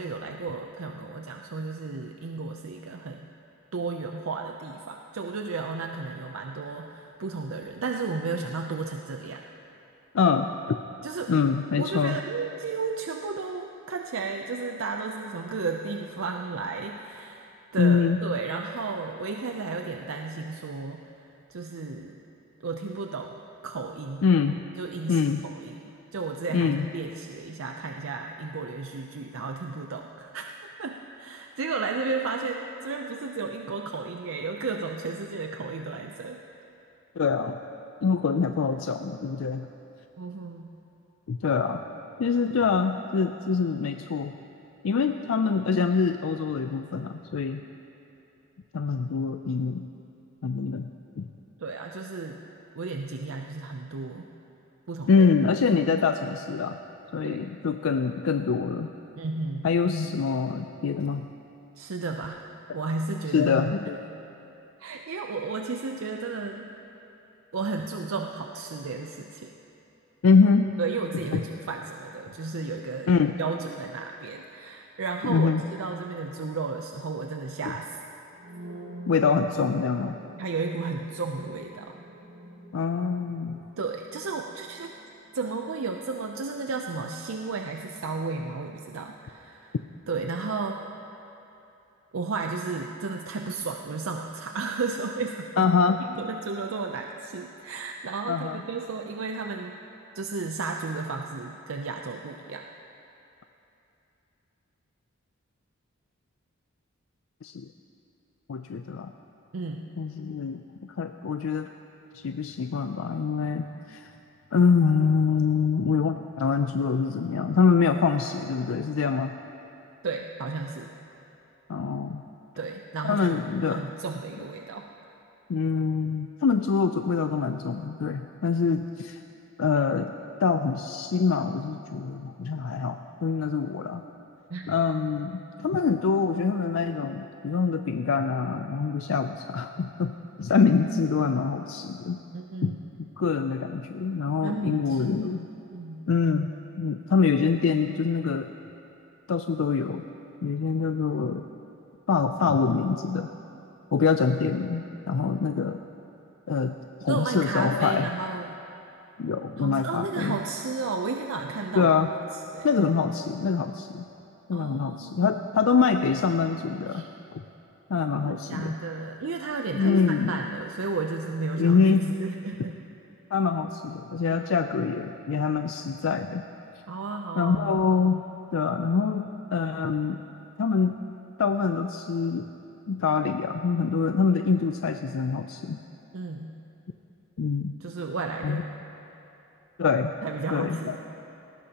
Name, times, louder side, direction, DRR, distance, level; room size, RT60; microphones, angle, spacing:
voice 1, 0.0-3.3 3.7-9.4 11.0-11.3 11.8-21.0 21.5-22.2 22.6-24.2 24.8-25.8 26.1-30.5 30.8-36.6 40.2-40.7 51.6-52.4 52.8-54.3 54.9-55.3 57.2-57.5 59.2-59.7 61.8-62.5 62.7-63.6 64.8-66.7 67.5-69.5 70.8-78.0 80.4-81.9 83.8-84.9 85.3-89.7 90.1-90.8 92.1-95.7 96.1-99.7 100.1-102.6 109.5-109.9 120.0-120.9 122.6-124.9 134.5-134.6 142.3-142.8 144.4-145.3 145.7-146.1 157.1-158.6 159.6-161.9 162.5-162.7 164.5-165.2 166.9-167.1 168.2-172.8 174.3-174.4 176.9-177.8 186.1-186.6 187.8-188.7 190.2-191.0, right 4 dB, 75° right, 3 dB, 0.6 m, -33 dB
voice 2, 10.1-10.5 11.3-12.2 17.8-18.2 24.2-24.5 25.1-25.4 26.5-26.9 37.2-37.6 38.0-39.7 41.3-41.8 42.2-44.3 44.8-47.6 48.7-49.9 50.4-50.9 51.2-51.3 55.1-56.8 57.1-58.9 59.6-61.3 63.3-64.0 70.2-70.7 71.3-71.4 73.1-73.4 75.2-75.6 77.7-77.8 79.1-80.2 82.7-83.6 95.6-96.0 98.3-98.6 107.4-107.7 108.5-109.1 110.0-110.6 111.0-111.7 112.1-114.1 114.5-119.4 121.7-122.2 123.0-123.8 125.5-129.2 129.6-130.1 130.4-134.0 134.7-140.1 140.4-142.2 142.6-145.5 146.1-148.5 149.3-150.0 150.4-151.4 152.1-153.3 153.9-155.8 156.5-158.1 159.2-160.4 161.7-162.1 162.6-164.1 164.5-167.0 167.3-167.4 167.9-168.7 169.7-170.4 171.6-172.1 173.3-176.4 177.4-178.2 178.5-180.2 180.6-181.0 181.4-182.5 182.9-185.8 187.4-187.7 188.4-188.6 189.8-190.1 190.5-191.0, left 5 dB, 70° left, 7 dB, 0.4 m, -25 dB
sound 1, 78.3-86.2, right 1 dB, 55° right, 1.2 m, -45 dB
19.0 x 18.0 x 2.9 m, 2.9 s
head